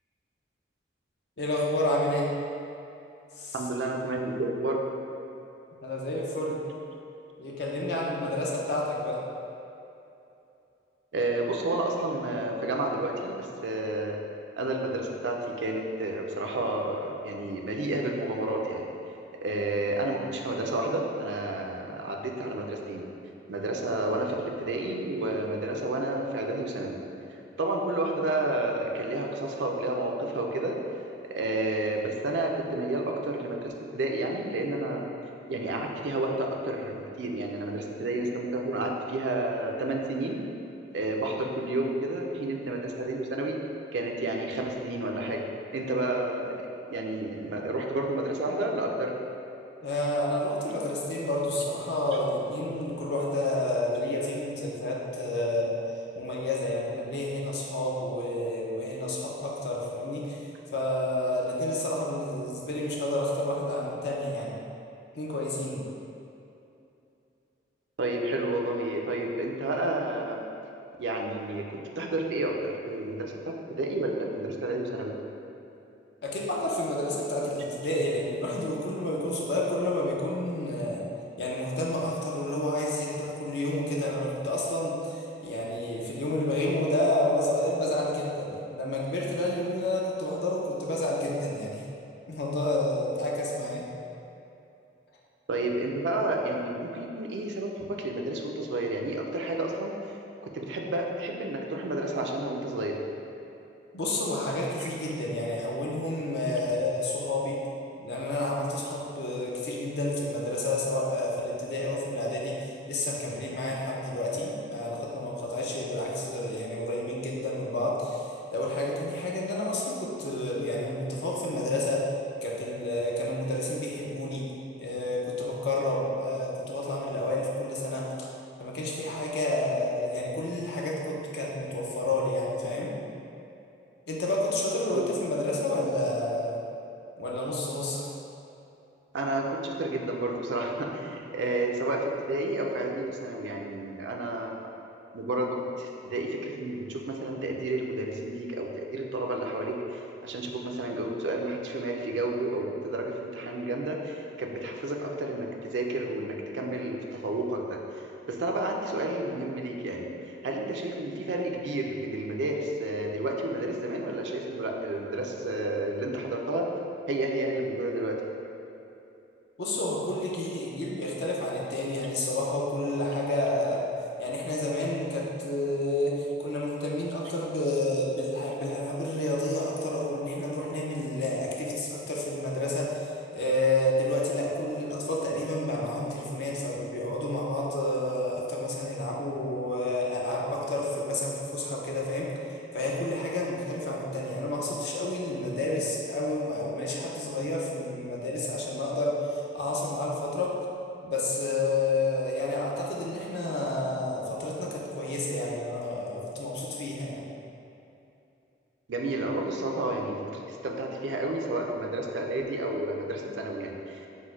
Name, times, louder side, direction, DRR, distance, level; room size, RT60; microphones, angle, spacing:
voice 1, 1.4-2.3 3.4-3.5 5.8-6.6 7.4-9.2 49.8-55.8 56.2-60.4 60.7-64.6 65.1-65.8 76.2-81.0 81.4-91.8 92.3-93.9 103.9-107.6 108.0-122.1 122.4-124.5 124.8-128.3 128.6-133.0 134.1-136.6 137.2-138.1 169.6-173.9 174.2-200.5 201.0-207.3, left 1 dB, 65° left, -2 dB, 0.6 m, -30 dB
voice 2, 3.5-4.8 11.1-14.2 14.6-18.8 19.4-23.1 23.5-27.0 27.3-30.8 31.3-35.1 35.5-40.4 40.9-43.5 43.9-46.5 46.9-49.1 68.0-70.4 71.0-71.6 72.0-75.1 95.5-99.9 100.4-103.0 104.8-104.9 134.9-135.0 139.1-144.6 145.1-166.6 167.1-168.2 208.9-214.1, right 2 dB, 80° right, 1 dB, 0.4 m, -31 dB
4.3 x 2.1 x 4.4 m, 2.7 s
head